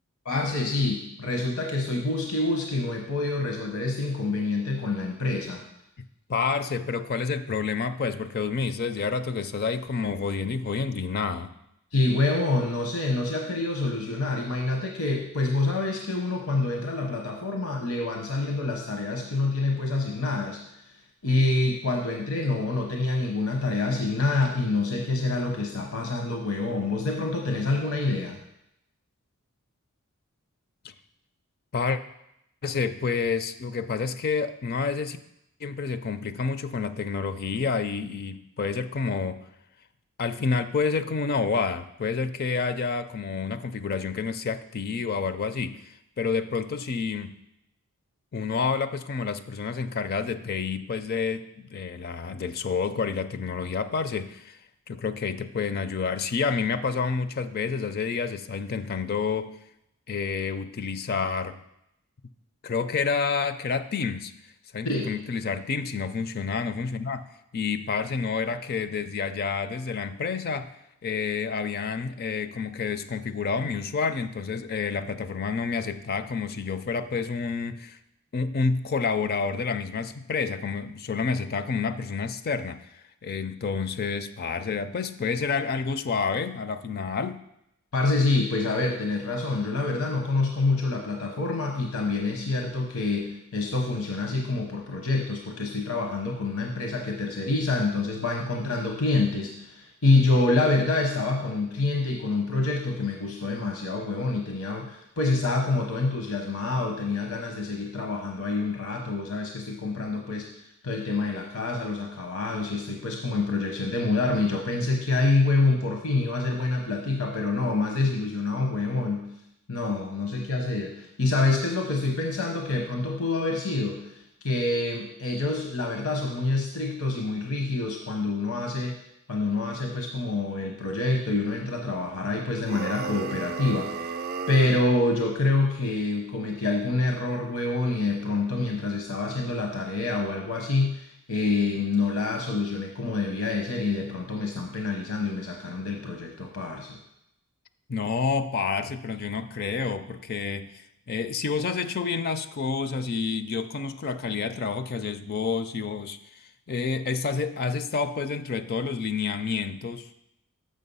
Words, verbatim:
Parce, sí, resulta que estoy busque y busque y no he podido resolver este inconveniente con la empresa. Parce, pero ¿cuál es el problema, pues? Porque vos me dices desde hace rato que estás ahí como jodiendo y jodiendo y nada. Sí, huevón, no sé, no se ha querido solucionar. Imagínate que, pues vos sabés que uno cuando entra a la plataforma le van saliendo las tareas que uno tiene pues asignadas. Y cuando entré no, no tenía ninguna tarea asignada y no sé qué será lo que está pasando, huevón. ¿Vos de pronto tenés alguna idea? Parce, pues lo que pasa es que uno a veces sí- siempre se complica mucho con la tecnología y, y puede ser como, al final puede ser como una bobada, puede ser que haya como una configuración que no esté activa o algo así, pero de pronto si uno habla pues como las personas encargadas de T I, pues de, de la, del software y la tecnología, parce, yo creo que ahí te pueden ayudar. Sí, a mí me ha pasado muchas veces, hace días estaba intentando eh, utilizar, creo que era, que era Teams, estaba intentando Sí. utilizar Teams y no funcionaba, no funcionaba. Y parce, no era que desde allá, desde la empresa, eh, habían eh, como que desconfigurado mi usuario, entonces eh, la plataforma no me aceptaba como si yo fuera pues un, un, un colaborador de la misma empresa, como solo me aceptaba como una persona externa. Entonces, parce, pues puede ser al- algo suave a la final. Parce, sí, pues a ver, tenés razón. Yo la verdad no conozco mucho la plataforma y también es cierto que esto funciona así como por proyectos, porque estoy trabajando con una empresa que terceriza, entonces va encontrando clientes. Y yo la verdad estaba con un cliente y con un proyecto que me gustó demasiado, huevón, y tenía, pues estaba como todo entusiasmado, tenía ganas de seguir trabajando ahí un rato. Vos sabes que estoy comprando pues todo el tema de la casa, los acabados, y estoy pues como en proyección de mudarme. Y yo pensé que ahí, huevón, por fin iba a ser buena plática, pero no, más desilusionado, huevón. No, no sé qué hacer. Y sabes qué es lo que estoy pensando que de pronto pudo haber sido, que ellos, la verdad, son muy estrictos y muy rígidos cuando uno hace, cuando uno hace pues como el proyecto y uno entra a trabajar ahí pues de manera cooperativa. Pero yo creo que cometí algún error, huevón, y de pronto mientras estaba haciendo la tarea o algo así, eh, no la solucioné como debía de ser y de pronto me están penalizando y me sacaron del proyecto, parce. No, parce, pero yo no creo, porque eh, si vos has hecho bien las cosas y yo conozco la calidad de trabajo que haces vos y vos eh, estás, has estado pues dentro de todos los lineamientos,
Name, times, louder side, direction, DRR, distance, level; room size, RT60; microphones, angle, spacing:
voice 1, 0.2-5.6 11.9-20.9 21.2-28.4 64.8-65.1 87.9-119.3 119.7-129.0 129.3-134.2 134.5-147.0, left 3 dB, 75° left, 2 dB, 0.9 m, -27 dB
voice 2, 6.3-11.5 31.7-32.0 32.6-35.2 35.6-39.4 40.2-45.8 46.2-47.3 48.3-54.6 54.9-59.6 60.1-61.6 62.6-64.3 64.7-67.2 67.5-70.7 71.0-78.0 78.3-82.9 83.2-87.4 147.9-156.2 156.7-160.1, left 5 dB, 45° left, 11 dB, 0.4 m, -29 dB
sound 1, 132.6-134.9, right 5 dB, 45° right, 0.4 m, -33 dB
6.5 x 6.4 x 5.4 m, 0.80 s
head